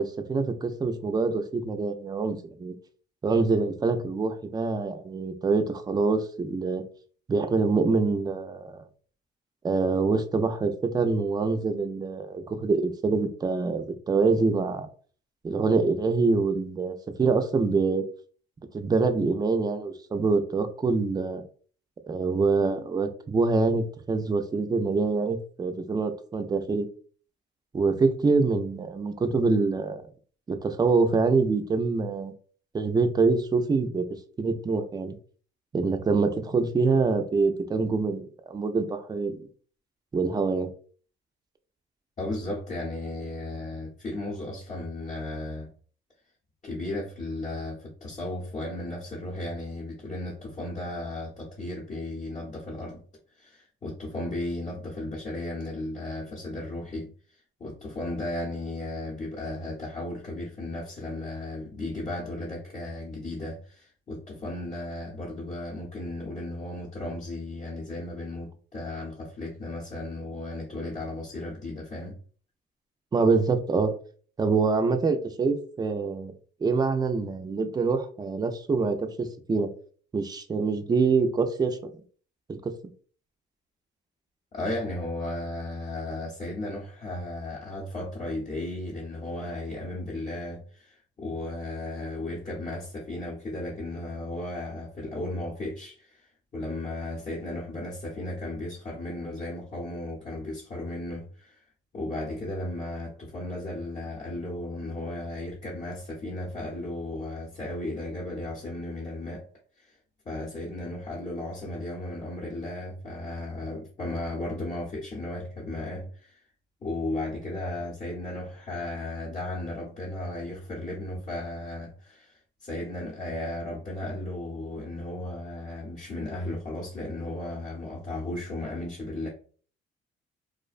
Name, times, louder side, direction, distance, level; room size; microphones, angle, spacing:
voice 1, 0.0-2.7 3.2-6.8 7.3-8.8 9.6-14.9 15.4-18.0 18.7-21.4 22.1-26.9 27.7-30.0 30.5-32.3 32.7-34.1 34.4-35.2 35.7-39.4 40.1-40.7 73.1-74.0 74.4-76.3 76.6-79.7 80.1-81.9 82.5-82.7, right 4 dB, 20° right, 0.3 m, -25 dB
voice 2, 42.2-45.7 46.6-53.0 53.4-72.2 84.5-101.6 101.9-109.5 109.8-110.0 110.2-116.4 116.8-129.3, left 1 dB, 35° left, 0.7 m, -35 dB
2.4 x 2.1 x 2.4 m
cardioid pair, 90°, 20 cm